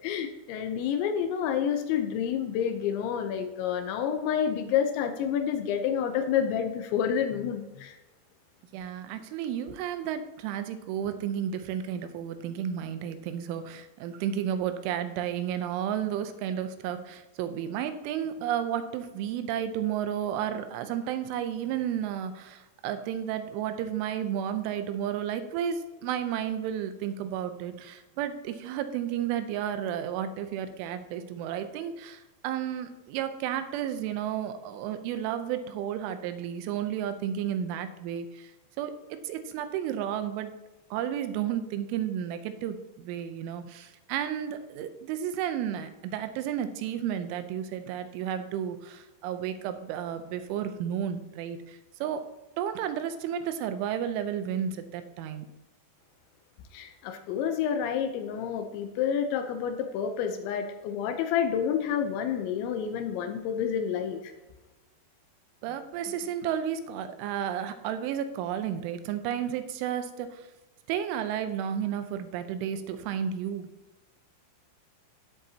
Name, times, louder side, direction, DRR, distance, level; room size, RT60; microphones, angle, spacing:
voice 1, 0.0-8.0 56.7-64.3, left 8 dB, 80° left, 7 dB, 3.0 m, -29 dB
voice 2, 8.7-38.5 38.8-39.0 39.2-40.5 40.9-52.2 52.6-55.5 65.6-70.5 70.9-73.7, right 9 dB, 85° right, 9 dB, 3.2 m, -32 dB
16.5 x 7.7 x 2.8 m, 1.1 s
omnidirectional pair, 5.6 m